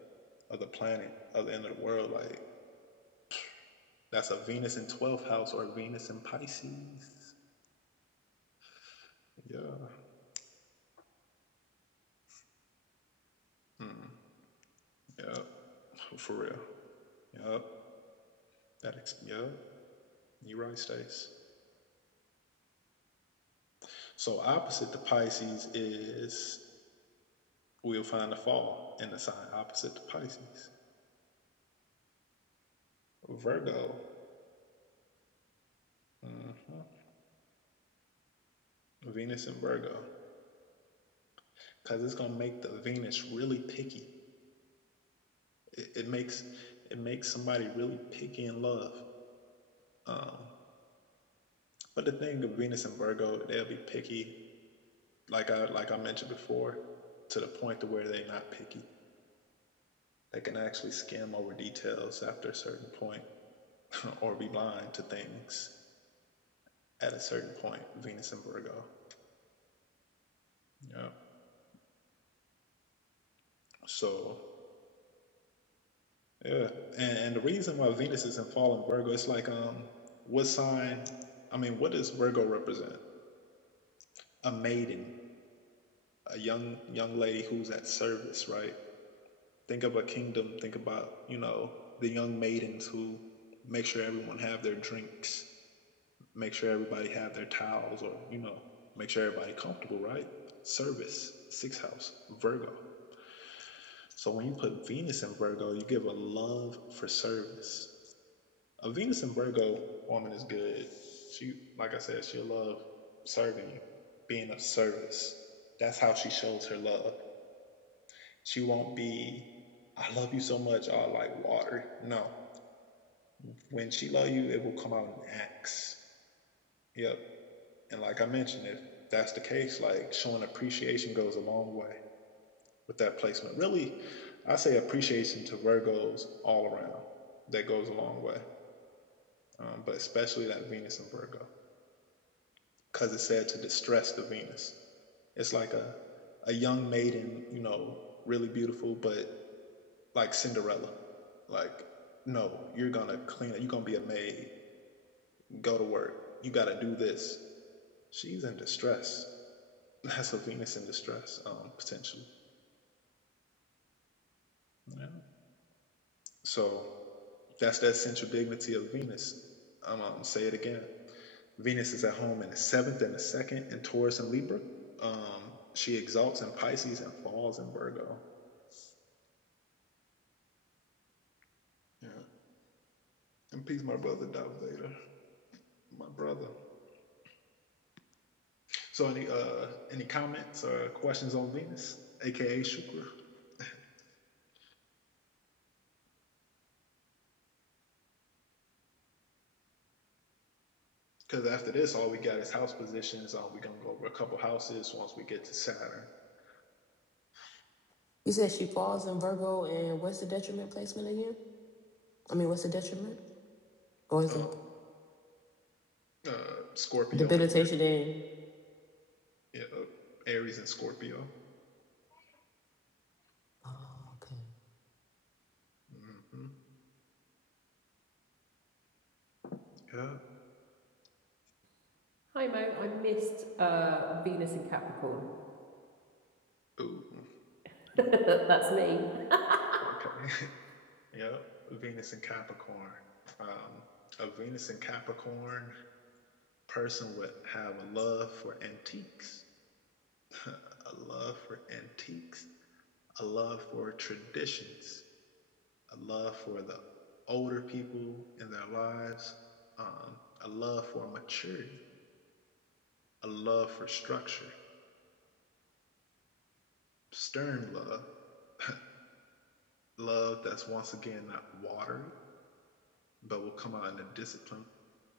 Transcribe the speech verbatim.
of the planet, of the end of the world. Like, that's a Venus in twelfth house or Venus in Pisces. Yeah. Hmm. Yep. For real. Yep. That ex yep. You're right, Stace. So opposite the Pisces is, we'll find the fall in the sign opposite the Pisces. Virgo. Mm-hmm. Venus in Virgo. Because it's going to make the Venus really picky. It, it makes it makes somebody really picky in love. Um, but the thing of Venus and Virgo, they'll be picky, like I like I mentioned before, to the point to where they're not picky. They can actually skim over details after a certain point, or be blind to things at a certain point. Venus and Virgo. Yeah. So, yeah, and, and the reason why Venus is in fall in Virgo, it's like, um, what sign, I mean, what does Virgo represent? A maiden, a young young lady who's at service, right? Think of a kingdom, think about, you know, the young maidens who make sure everyone have their drinks, make sure everybody have their towels, or, you know, make sure everybody comfortable, right? Service, sixth house, Virgo. So when you put Venus in Virgo, you give a love for service. A Venus in Virgo woman is good. She, like I said, she'll love serving you, being of service. That's how she shows her love. She won't be, I love you so much, all like water. No. When she love you, it will come out in acts. Yep. And like I mentioned, if that's the case, like, showing appreciation goes a long way with that placement. Really, I say appreciation to Virgos all around. That goes a long way. Um, but especially that Venus in Virgo. Because it's said to distress the Venus. It's like a, a young maiden, you know, really beautiful, but like Cinderella. Like, no, you're going to clean it. You're going to be a maid. Go to work. You got to do this. She's in distress. That's a Venus in distress, um, potentially. Yeah. So that's that central dignity of Venus. I'm going to say it again. Venus is at home in the seventh and the second in Taurus and Libra. Um, she exalts in Pisces and falls in Virgo. Yeah. And peace, my brother, Darth Vader. My brother. So any uh any comments or questions on Venus, aka Shukra? Because after this, all we got is house positions. Uh, we're going to go over a couple houses once we get to Saturn. You said she falls in Virgo, and what's the detriment placement again? I mean, what's the detriment? Or is uh, it? Uh, Scorpio. Debilitation in? Yeah, uh, Aries and Scorpio. Oh, okay. Mm-hmm. Yeah. Hi Mo, I missed uh, Venus in Capricorn. Ooh. That's me. Okay. Yeah, Venus in Capricorn. Um, a Venus in Capricorn person would have a love for antiques, a love for antiques, a love for traditions, a love for the older people in their lives, um, a love for maturity, a love for structure, stern love, love that's once again not watery, but will come out in a discipline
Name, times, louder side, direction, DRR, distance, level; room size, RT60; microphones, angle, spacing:
voice 1, 0.5-2.4 3.3-3.5 4.1-7.3 8.6-9.1 9.4-10.0 12.3-12.4 13.8-14.1 15.2-15.5 15.9-16.7 17.3-17.6 18.8-19.6 20.4-21.3 23.8-26.6 27.8-30.7 33.3-34.0 36.2-36.9 39.0-40.1 41.6-44.0 45.7-49.0 50.1-50.5 52.0-54.3 55.3-56.8 57.3-58.8 60.3-63.2 63.9-65.7 67.0-68.9 70.8-71.1 73.8-74.4 76.4-79.8 80.3-81.1 81.5-83.0 84.2-85.1 86.3-88.7 89.7-91.7 92.0-93.2 93.6-95.4 96.3-98.6 99.0-100.3 100.6-102.8 103.2-107.9 108.8-109.8 110.1-112.8 113.3-113.8 114.3-115.3 115.8-117.2 118.1-119.4 120.0-122.3 123.4-126.0 126.9-127.2 127.9-128.8 129.1-132.0 133.0-137.0 137.5-138.4 139.6-141.5 142.9-144.7 145.4-146.0 146.4-148.0 148.3-149.3 150.1-150.9 151.5-151.7 152.3-154.5 155.5-156.1 156.4-157.4 158.1-159.2 160.0-162.3 164.9-165.2 166.4-166.9 167.6-169.3 169.8-174.6 175.0-178.2 178.7-178.9 182.0-182.3 183.5-185.1 185.9-186.5 188.7-193.1 193.6-193.8 201.3-206.1 207.4-207.6 209.2-209.3 214.3-214.5 216.2-217.7 219.5-219.9 220.3-221.3 225.9-226.6 229.4-229.6 229.9-230.2 236.8-237.3 239.8-240.5 241.1-243.0 243.3-243.8 244.1-245.8 246.7-249.4 250.3-252.4 253.2-255.0 255.9-256.8 257.3-259.3 259.8-261.8 263.2-264.6 267.1-268.1 268.6-268.8 270.0-272.1 273.2-274.6, left 5 dB, 70° left, 12 dB, 0.5 m, -35 dB
voice 2, 208.3-211.4 212.3-213.2 214.1-214.5 217.1-218.2 223.6-224.4, left 2 dB, 15° left, 10 dB, 0.4 m, -32 dB
voice 3, 232.3-233.2 233.6-235.2 238.0-239.0 239.3-239.8, right 2 dB, 50° right, 5 dB, 1.0 m, -29 dB
13.0 x 5.8 x 8.9 m, 2.2 s
head